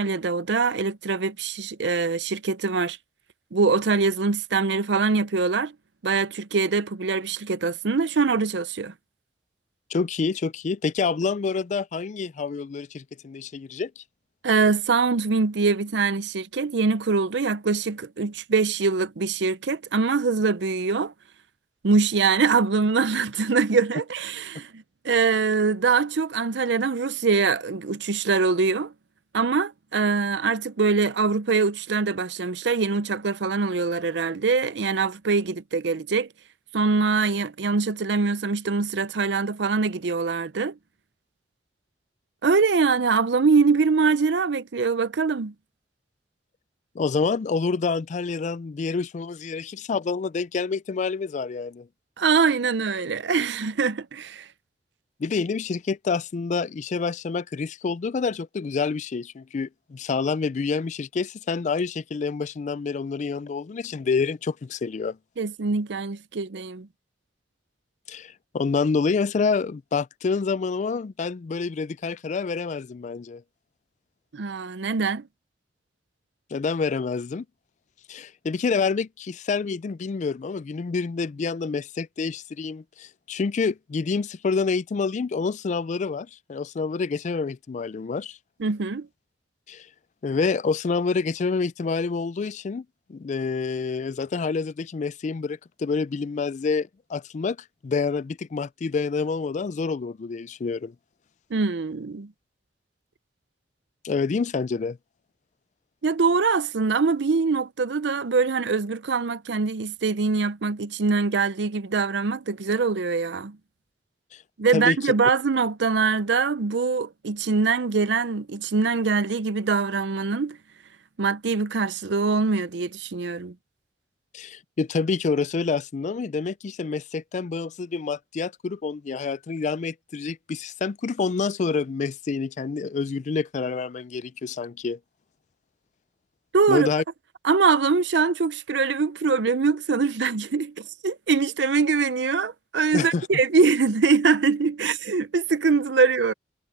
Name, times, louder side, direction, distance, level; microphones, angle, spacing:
voice 1, 0.0-3.0 3.5-5.7 6.0-8.9 14.4-21.1 21.8-28.9 29.3-36.3 36.7-40.7 42.4-45.5 52.2-54.5 65.4-66.9 74.3-75.2 88.6-89.1 101.5-102.3 106.0-113.6 114.6-120.6 121.2-123.5 136.5-136.9 137.4-140.7 141.0-146.3, right 4 dB, 75° right, 0.6 m, -23 dB
voice 2, 9.9-14.0 47.0-51.9 55.2-65.2 68.1-73.4 76.5-77.5 78.1-88.4 89.7-89.9 90.2-92.8 93.1-97.6 97.8-100.9 104.0-105.0 114.3-114.4 114.7-115.1 124.3-135.0 136.7-137.0 142.9-143.3, left 4 dB, 40° left, 0.3 m, -27 dB
head